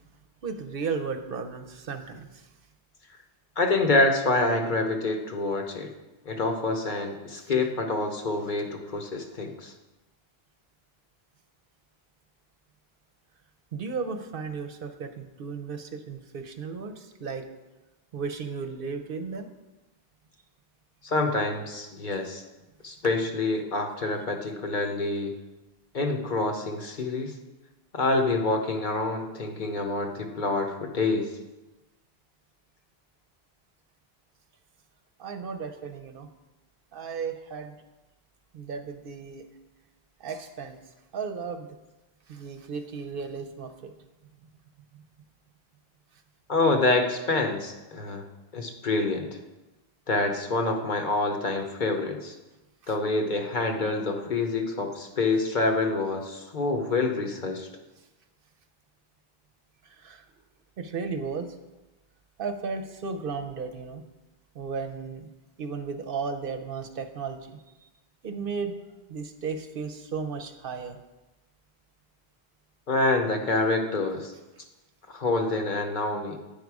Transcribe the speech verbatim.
with real world problems sometimes. I think that's why I gravitate towards it. It offers an escape but also a way to process things. Do you ever find yourself getting too invested in fictional worlds, like wishing you lived in them? Sometimes, yes, especially after a particularly engrossing series, I'll be walking around thinking about the plot for days. I know that feeling, you know. I had that with the Expanse. I loved the gritty realism of it. Oh, The Expanse uh, is brilliant. That's one of my all time favorites. The way they handled the physics of space travel was so well researched. It really was. I felt so grounded, you know, when even with all the advanced technology, it made the stakes feel so much higher. And the characters, Holden and Naomi.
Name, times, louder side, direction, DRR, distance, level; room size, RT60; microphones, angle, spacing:
voice 1, 0.4-2.5 7.4-7.5 13.7-17.5 18.1-19.5 35.2-36.3 36.9-37.8 38.5-39.5 40.2-40.8 41.1-41.7 42.3-43.9 44.9-45.0 52.8-53.0 59.8-60.3 60.8-61.5 62.4-64.0 64.5-65.3 65.6-67.9 68.2-68.8 69.1-71.0, right 5 dB, 65° right, 7 dB, 0.8 m, -35 dB
voice 2, 3.6-5.9 6.2-9.7 21.0-22.4 22.8-25.3 25.9-27.3 27.9-31.3 46.5-48.2 48.5-49.3 50.1-52.4 52.9-57.7 72.9-74.3 75.1-76.4, left 3 dB, 50° left, 3 dB, 0.9 m, -27 dB
9.0 x 5.2 x 4.7 m, 1.1 s
omnidirectional pair, 1.0 m